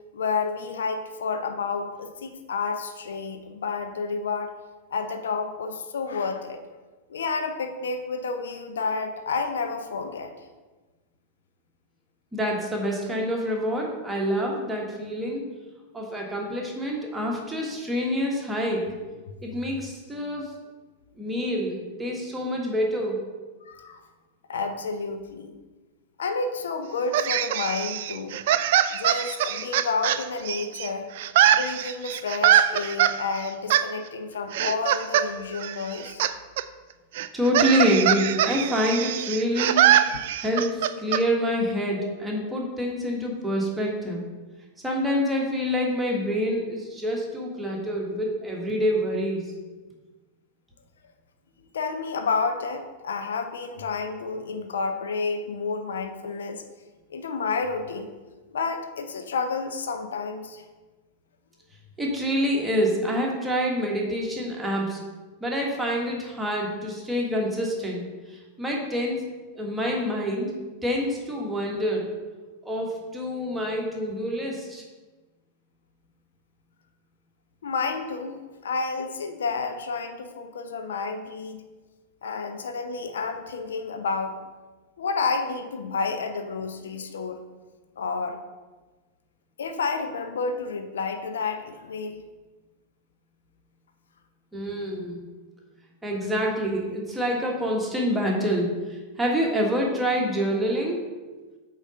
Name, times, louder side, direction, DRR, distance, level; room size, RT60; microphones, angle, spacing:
voice 1, 0.1-4.5 4.9-6.6 7.1-10.3 23.7-24.0 24.5-25.5 26.2-28.4 28.9-31.0 31.5-36.3 51.7-56.6 57.1-58.1 58.5-60.6 77.6-81.6 82.2-84.4 85.0-87.4 88.0-88.4 89.6-92.2, left 4 dB, 65° left, 6 dB, 0.6 m, -30 dB
voice 2, 12.3-15.4 15.9-18.9 19.4-20.5 21.2-23.2 37.3-39.9 40.4-44.2 44.8-49.4 62.0-65.0 65.4-68.0 68.6-69.2 69.5-70.5 70.8-72.0 72.6-74.8 94.5-95.2 96.0-101.1, equal, 10° right, -1 dB, 1.5 m, -26 dB
sound 1, 27.1-30.9 31.2-33.1 33.7-33.8 34.5-35.3 35.6-36.3 36.6-36.7 37.2-41.2, right 11 dB, 55° right, 0.3 m, -22 dB
8.1 x 4.1 x 5.1 m, 1.3 s
figure-of-eight pair, 90°, 0 cm